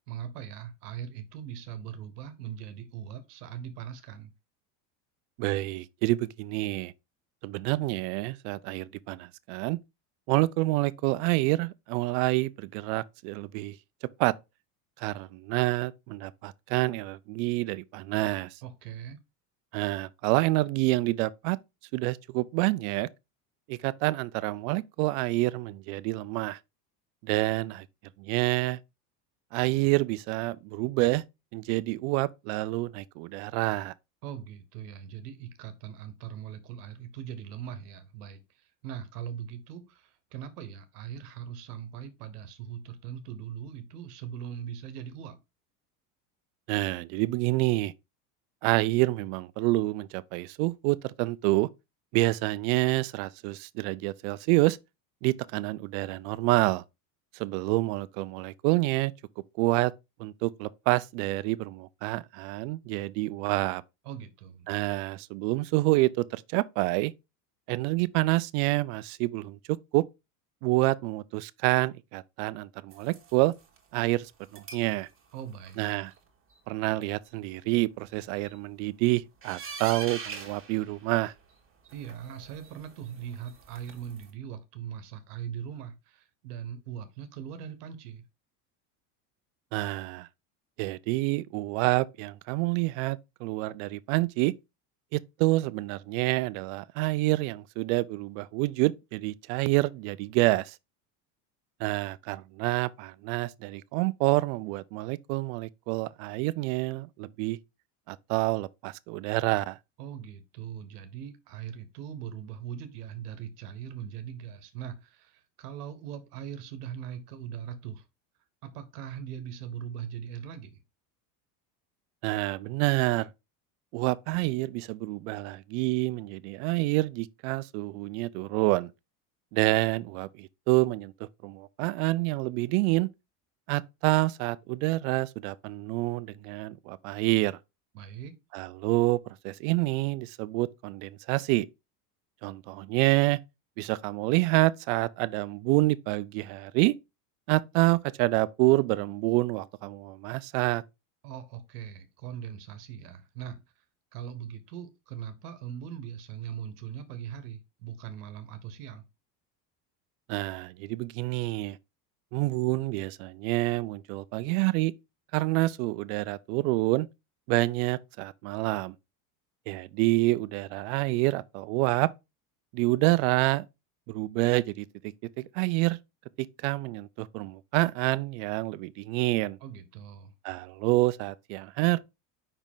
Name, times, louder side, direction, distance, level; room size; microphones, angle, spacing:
voice 1, 0.1-4.3 18.6-19.2 34.2-45.4 64.0-64.7 75.3-76.0 81.9-88.2 110.0-118.0 118.6-120.8 137.9-138.4 151.2-153.6 154.1-159.0 179.6-180.3, right 9 dB, 85° right, 1.1 m, -40 dB
voice 2, 5.4-6.9 7.4-9.8 10.3-13.8 14.2-14.3 15.0-18.5 19.7-21.6 21.9-23.1 23.7-26.6 27.2-27.9 28.2-28.8 29.5-31.2 31.5-33.9 46.7-47.9 48.6-51.7 52.1-54.8 55.2-56.8 57.4-59.1 59.6-59.9 60.2-63.8 64.7-67.1 67.7-70.1 70.6-73.5 73.9-75.1 75.8-76.1 76.7-81.3 89.7-90.3 90.8-94.5 95.1-100.7 101.8-107.6 108.1-109.8 122.2-123.3 123.9-128.9 129.5-133.1 133.7-137.6 138.5-141.7 142.4-143.4 143.8-146.9 147.5-150.8 160.3-161.8 162.3-164.9 165.3-167.1 167.5-168.9 169.7-172.1 172.7-173.6 174.1-176.0 176.4-179.6 180.4-182.0, right 21 dB, 60° right, 0.6 m, -27 dB
sound 1, 72.9-73.8 74.4-75.0 75.3-75.8 76.1-76.2 76.5-76.6 76.9-77.0 77.3-77.4 77.7-77.8 78.0-78.6 79.4-81.5 81.8-84.3, right 6 dB, 25° right, 1.8 m, -44 dB
5.4 x 5.0 x 3.6 m
supercardioid pair, 105°, 46 cm